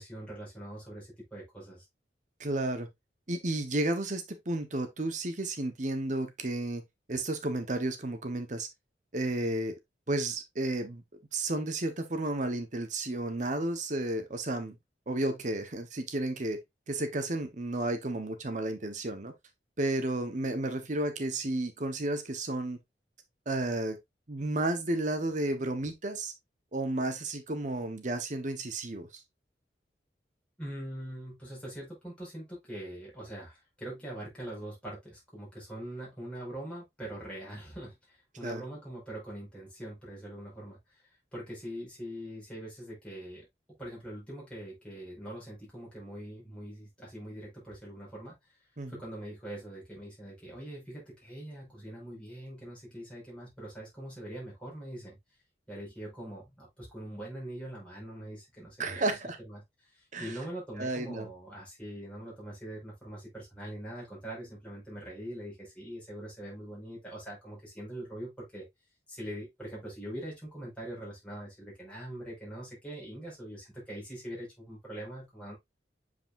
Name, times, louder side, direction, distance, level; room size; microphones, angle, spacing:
voice 1, 0.0-1.9 30.6-41.0 41.3-43.5 43.8-48.6 48.9-55.2 55.7-59.2 59.5-68.7 69.1-75.5, right 1 dB, 5° left, 5.0 m, -43 dB
voice 2, 2.4-2.9 3.3-6.8 7.1-8.7 9.1-9.7 10.1-11.0 11.3-14.8 15.1-16.6 16.9-19.3 19.8-22.8 23.5-24.0 24.3-26.3 26.7-29.1 38.4-38.6 48.8-48.9 58.8-59.4 60.1-60.4 60.8-61.3, right 2 dB, 45° right, 1.0 m, -32 dB
7.7 x 4.9 x 2.5 m
head